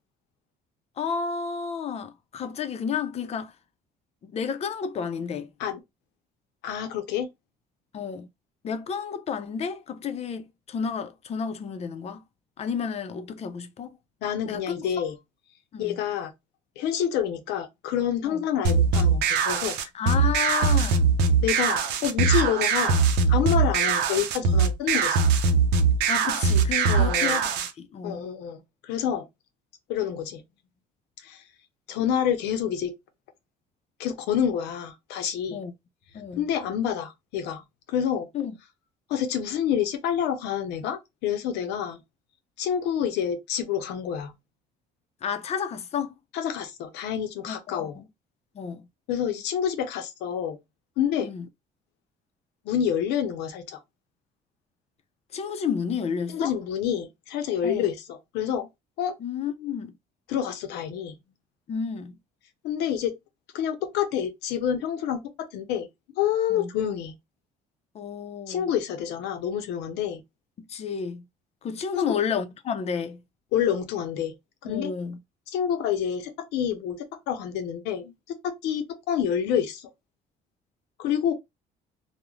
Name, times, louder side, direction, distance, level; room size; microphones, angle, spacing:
voice 1, 1.0-3.5 4.2-5.5 7.9-8.3 8.6-12.2 12.6-14.0 14.5-14.9 15.7-16.0 18.3-18.4 19.9-21.1 26.0-27.5 27.8-28.3 35.5-35.7 36.1-36.4 38.3-38.5 45.2-46.1 47.5-48.1 48.5-48.9 51.2-51.5 55.3-56.5 57.6-57.9 59.2-59.9 61.7-62.2 66.5-66.7 67.9-68.6 70.7-71.2 71.6-73.2 74.7-75.2, left 6 dB, 40° left, 0.5 m, -31 dB
voice 2, 6.6-7.3 14.2-15.2 15.8-16.3 16.8-19.8 21.4-23.0 23.3-25.2 26.9-27.4 28.0-28.6 28.9-29.3 29.9-30.4 31.2-31.4 31.9-32.9 34.0-35.6 36.4-37.6 37.9-38.3 39.1-42.0 42.6-44.3 46.3-48.0 49.1-50.6 51.0-51.3 52.7-53.8 56.3-58.7 59.0-59.1 60.3-61.1 62.6-63.1 63.5-65.9 66.2-67.1 68.5-70.2 71.9-72.2 73.5-74.3 74.6-74.9 75.5-79.9 81.0-81.3, left 9 dB, 85° left, 0.6 m, -28 dB
sound 1, 18.6-27.7, right 5 dB, 85° right, 0.5 m, -22 dB
2.3 x 2.1 x 3.0 m
cardioid pair, 110°, 17 cm